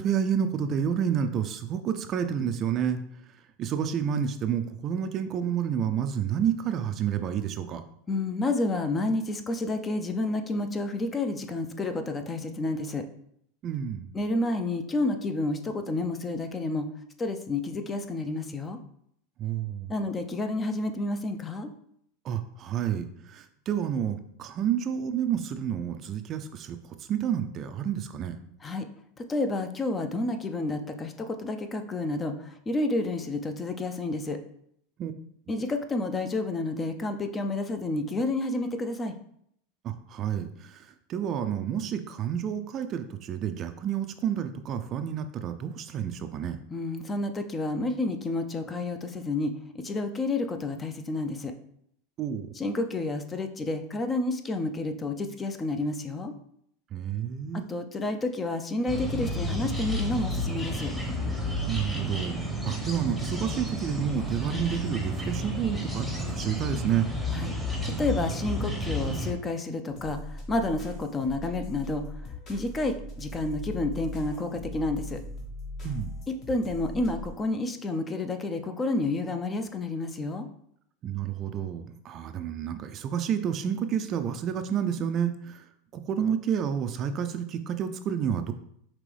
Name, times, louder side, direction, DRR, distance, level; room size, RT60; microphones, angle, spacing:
voice 1, 0.0-3.0 3.6-7.8 13.6-14.1 19.4-19.9 22.2-26.8 27.1-28.4 35.0-35.1 39.8-46.6 52.2-52.5 56.9-57.7 61.7-62.4 62.7-67.1 75.8-76.1 81.0-85.6 85.9-88.5, right 8 dB, 40° right, 9 dB, 0.4 m, -29 dB
voice 2, 8.1-13.1 14.1-16.9 17.2-18.8 19.9-21.7 28.6-28.9 29.2-34.4 35.5-39.1 46.7-51.5 52.6-56.3 57.7-60.9 67.3-67.5 67.8-72.0 72.5-75.2 76.3-80.5, left 2 dB, 20° left, 7 dB, 0.4 m, -30 dB
sound 1, 58.9-69.3, equal, ahead, 1.0 m, -31 dB
sound 2, 69.9-77.3, left 1 dB, 40° left, 1.2 m, -40 dB
5.2 x 3.0 x 3.3 m, 0.70 s
supercardioid pair, 120°, 0 cm